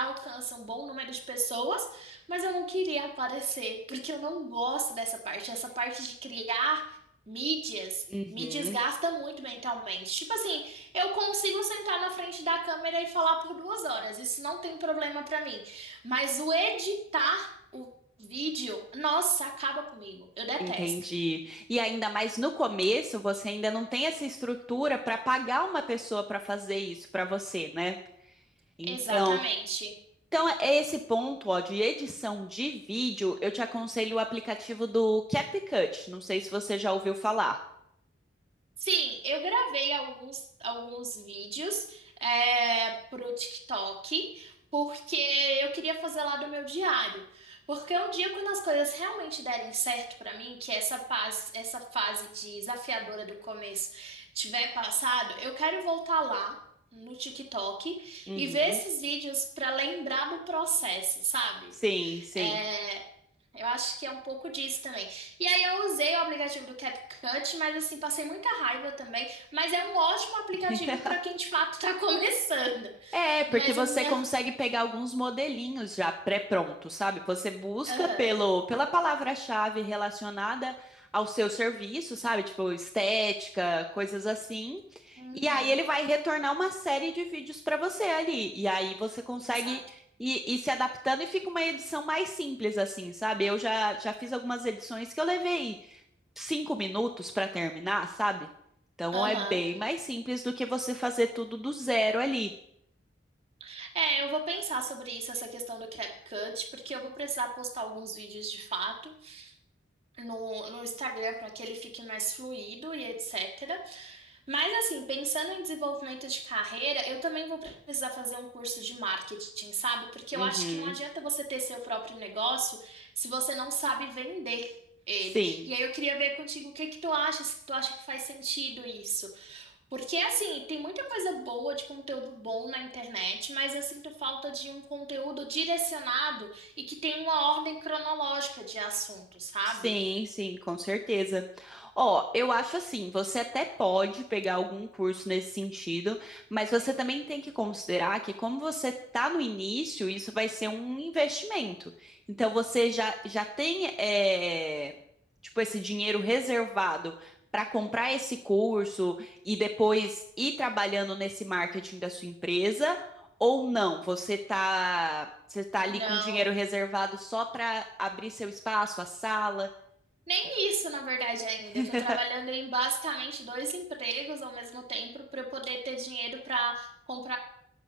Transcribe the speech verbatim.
alcança um bom número de pessoas, mas eu não queria aparecer, porque eu não gosto dessa parte, essa parte de criar mídias, uhum. me desgasta muito mentalmente. Tipo assim, eu consigo sentar na frente da câmera e falar por duas horas, isso não tem problema pra mim, mas o editar o vídeo, nossa, acaba comigo, eu detesto. Entendi. E ainda mais no começo, você ainda não tem essa estrutura pra pagar uma pessoa pra fazer isso pra você, né? Então, exatamente. Então, esse ponto ó, de edição de vídeo, eu te aconselho o aplicativo do CapCut. Não sei se você já ouviu falar. Sim, eu gravei alguns, alguns vídeos é, pro TikTok, porque eu queria fazer lá do meu diário. Porque um dia, quando as coisas realmente derem certo pra mim, que essa fase, essa fase desafiadora do começo tiver passado, eu quero voltar lá no TikTok uhum. e ver esses vídeos pra lembrar do processo, sabe? Sim, sim. É, eu acho que é um pouco disso também. E aí eu usei o aplicativo do CapCut, mas assim, passei muita raiva também. Mas é um ótimo aplicativo pra quem de fato tá começando. É, porque mas você minha... consegue pegar alguns modelinhos já pré-prontos, sabe? Você busca uhum. pelo, pela palavra-chave relacionada ao seu serviço, sabe? Tipo, estética, coisas assim. E aí ele vai retornar uma série de vídeos para você ali. E aí você consegue ir, ir se adaptando e fica uma edição mais simples assim, sabe? Eu já, já fiz algumas edições que eu levei cinco minutos para terminar, sabe? Então uhum. é bem mais simples do que você fazer tudo do zero ali. É, eu vou pensar sobre isso, essa questão do CapCut, porque eu vou precisar postar alguns vídeos de fato no, no Instagram para que ele fique mais fluido e etcétera. Mas assim, pensando em desenvolvimento de carreira, eu também vou precisar fazer um curso de marketing, sabe? Porque eu uhum. acho que não adianta você ter seu próprio negócio se você não sabe vender ele. Sim. E aí eu queria ver contigo o que que tu acha, se tu acha que faz sentido isso. Porque assim, tem muita coisa boa, de conteúdo bom na internet, mas eu sinto falta de um conteúdo direcionado e que tem uma ordem cronológica de assuntos, sabe? Sim, sim, com certeza. Ó, eu acho assim, você até pode pegar algum curso nesse sentido, mas você também tem que considerar que como você tá no início, isso vai ser um investimento. Então você já, já tem é, tipo, esse dinheiro reservado para comprar esse curso e depois ir trabalhando nesse marketing da sua empresa, ou não? Você tá, você tá ali não. com dinheiro reservado só para abrir seu espaço, a sala? Nem isso, na verdade, ainda. Eu tô trabalhando em basicamente dois empregos ao mesmo tempo para eu poder ter dinheiro para comprar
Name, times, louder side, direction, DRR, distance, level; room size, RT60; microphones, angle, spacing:
voice 1, 0.0-6.8 7.3-8.0 8.3-17.9 18.2-20.9 28.8-29.9 38.8-56.6 56.9-61.7 62.0-63.0 63.5-74.2 77.9-78.3 85.2-85.8 89.4-89.8 99.1-99.6 103.6-109.5 110.2-124.7 125.1-139.9 165.9-166.5 170.3-177.4, right 3 dB, 30° right, 2 dB, 1.7 m, -32 dB
voice 2, 8.1-8.8 20.6-28.0 28.8-29.4 30.3-37.6 58.3-58.7 61.8-62.6 70.7-71.1 73.1-96.0 96.4-98.5 99.0-102.5 120.3-120.9 125.3-125.7 139.7-151.8 152.0-154.9 155.6-163.0 163.4-169.7 171.7-172.2, equal, ahead, 4 dB, 0.6 m, -30 dB
11.5 x 8.8 x 6.2 m, 0.73 s
head